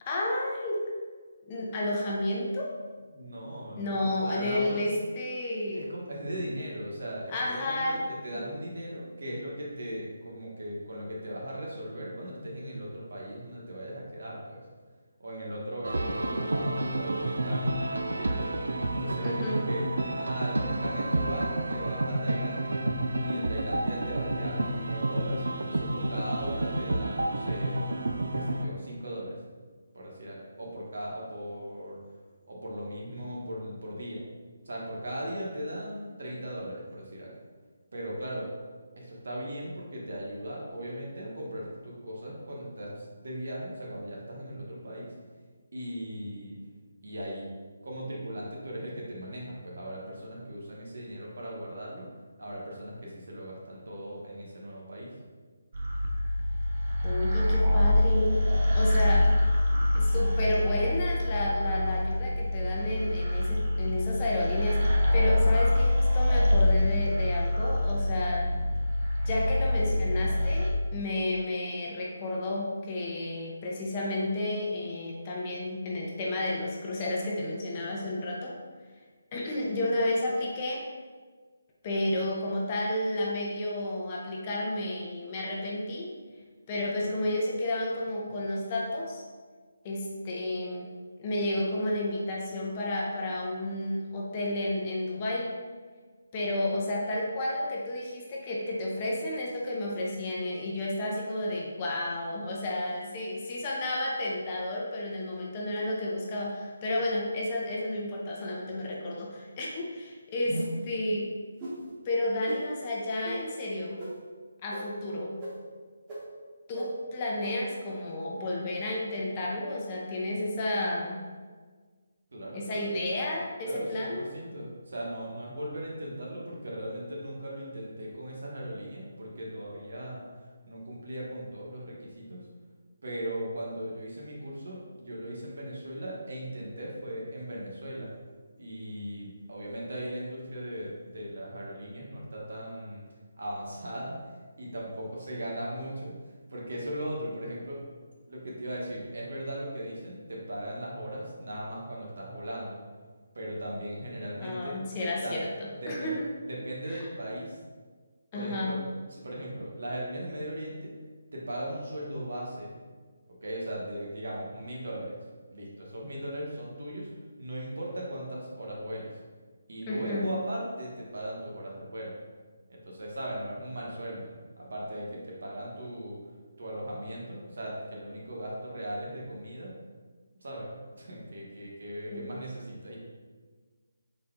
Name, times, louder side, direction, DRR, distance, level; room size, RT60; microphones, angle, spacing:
voice 1, 0.0-0.8 1.5-2.7 3.8-5.9 7.3-8.0 8.3-8.5 19.2-19.6 57.0-58.4 58.7-59.3 59.9-68.6 69.2-78.5 79.3-80.9 81.8-86.1 86.7-89.2 89.8-90.9 91.2-95.5 96.3-111.3 112.0-114.0 114.6-115.4 116.7-121.3 122.5-124.3 154.4-155.5 155.9-156.2 156.9-157.0 158.3-158.8 169.9-170.3 182.1-182.3, left 1 dB, 25° left, -3 dB, 0.6 m, -31 dB
voice 2, 3.1-4.9 5.7-14.6 15.2-17.6 18.0-18.4 18.9-19.9 20.1-22.8 23.2-27.8 28.4-29.4 29.9-32.0 32.5-34.2 34.6-37.3 37.9-38.5 39.0-45.1 45.7-46.6 47.0-47.5 47.8-52.1 52.4-55.1 122.3-123.0 123.7-130.3 130.7-132.4 133.0-138.1 138.5-143.1 143.3-144.2 144.6-147.8 148.3-152.8 153.3-154.8 155.2-155.4 155.7-157.6 158.3-158.8 159.1-160.9 161.3-162.7 163.4-165.1 165.5-167.1 167.4-169.1 169.7-172.1 172.7-176.2 176.6-179.7 180.4-183.0, right 1 dB, 70° right, -4 dB, 1.1 m, -38 dB
sound 1, 15.8-28.7, right 1 dB, 90° right, 0.3 m, -30 dB
sound 2, 55.7-70.7, left 1 dB, 45° right, 0.6 m, -25 dB
sound 3, 110.4-110.9 111.6-111.8 112.5-112.6 113.2-113.4 114.0-114.1 114.7-114.8 115.4-115.5 116.1-116.2 116.8-116.9 117.4-117.5, right 1 dB, 20° right, 1.0 m, -36 dB
4.0 x 2.3 x 3.6 m, 1.5 s
hypercardioid pair, 165°, 0 cm